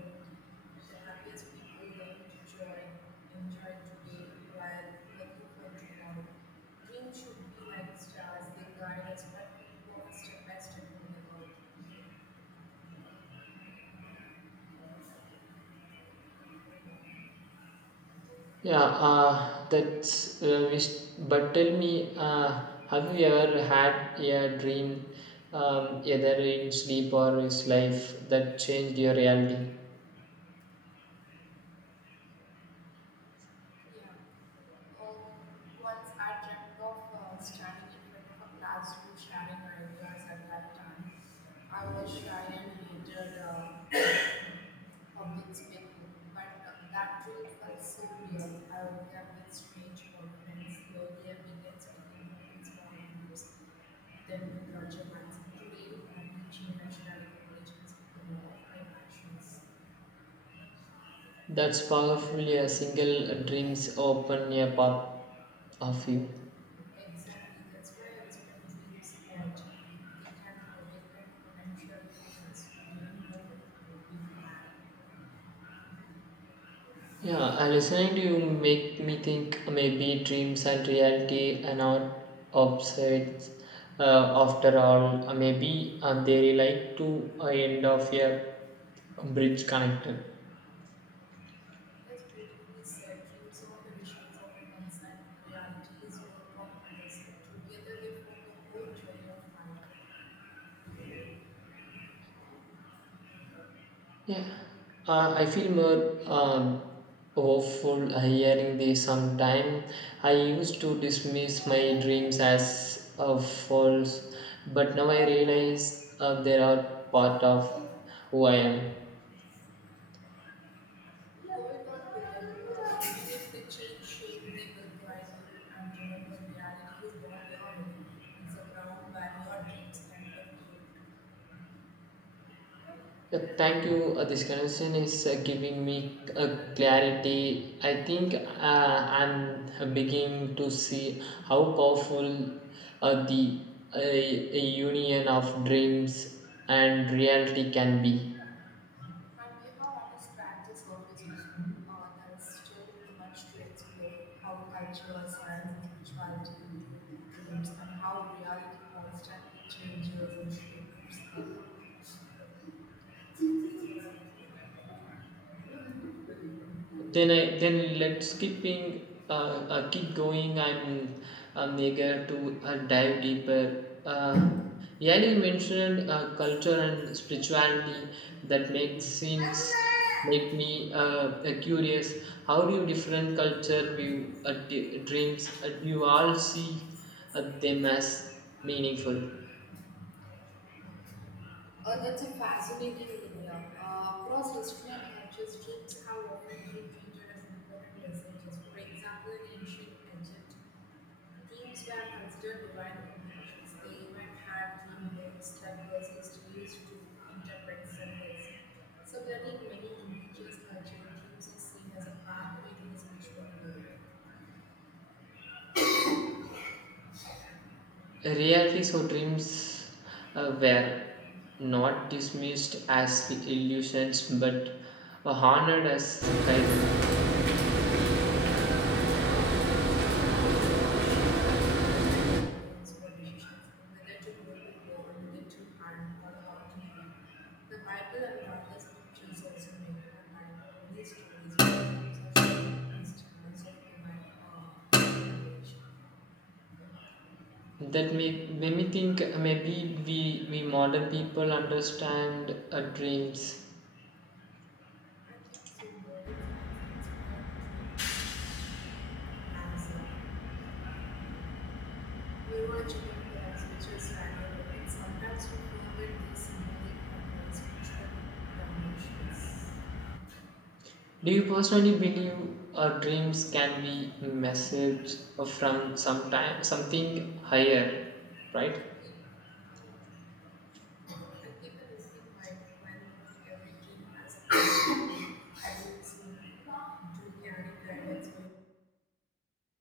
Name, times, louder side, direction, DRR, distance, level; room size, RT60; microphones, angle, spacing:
voice 1, 18.6-29.7 61.5-65.1 65.8-66.3 77.2-82.2 82.5-88.4 89.2-90.2 104.3-104.7 105.1-106.8 107.4-115.9 116.2-116.9 117.1-117.7 118.1-118.9 133.3-143.6 143.9-146.3 146.7-148.3 167.0-169.0 169.3-174.4 175.0-179.7 180.2-188.2 188.6-189.3 194.9-195.1 218.2-221.0 221.6-227.0 247.8-253.6 271.2-278.0 278.5-278.8, right 2 dB, 30° right, 5 dB, 0.7 m, -28 dB
voice 2, 39.8-40.1 40.5-40.6 41.7-42.7 43.1-43.6 43.9-44.4 45.2-45.3 46.9-47.1 48.3-48.9 50.9-51.1 54.3-54.5 58.3-58.4 74.1-74.2 95.5-95.7 98.7-98.8 101.1-101.2 111.6-112.3 115.1-115.6 117.7-117.8 121.4-123.4 123.8-123.9 124.3-124.6 125.1-125.2 126.0-126.3 126.6-126.7 127.6-127.9 128.8-129.6 149.4-149.5 149.8-150.0 150.4-150.5 151.6-151.7 154.0-154.1 154.4-155.7 156.2-156.4 157.5-158.6 159.0-159.1 159.8-160.5 161.3-161.4 163.4-163.5 163.8-163.9 166.0-166.1 166.9-167.0 174.3-174.5 178.7-178.8 179.4-180.3 184.0-184.1 191.8-192.1 192.4-193.2 193.4-194.5 194.9-195.0 195.7-195.8 196.1-196.4 198.0-198.1 198.8-199.4 201.9-202.9 203.8-204.0 204.5-204.7 205.0-205.1 205.6-205.7 206.5-206.6 208.2-208.3 209.1-209.5 212.0-212.5 215.7-216.2 216.5-216.7 227.8-227.9 229.3-229.7 230.1-230.4 231.3-231.6 231.9-232.2 234.9-235.3 235.8-235.9 237.9-238.6 243.5-243.6 256.1-256.2 259.5-259.8 262.5-262.8 263.4-263.6 264.1-264.5 265.0-265.4 265.7-266.1 268.7-268.9 281.1-281.2 284.5-285.3 285.6-286.0 286.7-286.8 287.5-288.2, left 1 dB, 55° left, 2 dB, 1.3 m, -35 dB
sound 1, 226.2-232.4, right 2 dB, 65° right, 0.8 m, -27 dB
sound 2, 241.6-243.2 244.9-245.9, left 2 dB, 25° left, 0.6 m, -29 dB
sound 3, 256.3-270.2, left 4 dB, 90° left, 0.5 m, -40 dB
10.0 x 4.6 x 5.4 m, 1.1 s
head